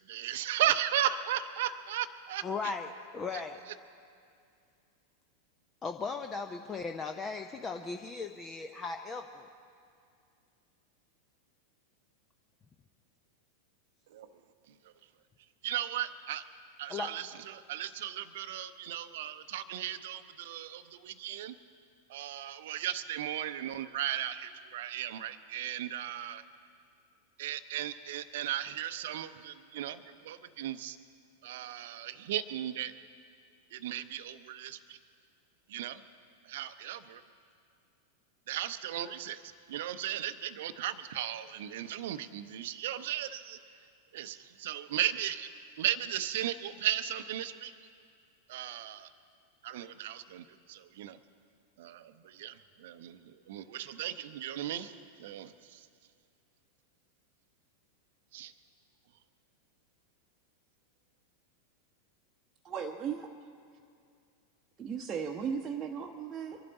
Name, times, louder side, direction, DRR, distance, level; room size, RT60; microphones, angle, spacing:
voice 1, 0.1-2.4 14.1-14.3 15.6-16.4 16.8-21.5 22.1-26.4 27.4-31.0 31.4-32.9 33.7-35.0 35.7-36.0 36.5-37.2 38.5-43.6 44.1-45.5 45.8-47.7 48.5-49.1 49.6-51.2 51.8-54.9 55.2-55.8 58.3-58.5, right 11 dB, 55° right, 12 dB, 0.7 m, -36 dB
voice 2, 2.4-3.6 5.8-9.5 16.9-17.1, left 4 dB, 20° left, 5 dB, 0.6 m, -37 dB
voice 3, 62.6-63.3 64.8-66.6, right 7 dB, 25° right, -1 dB, 0.9 m, -36 dB
24.0 x 12.0 x 4.0 m, 2.4 s
figure-of-eight pair, 90°, 0 cm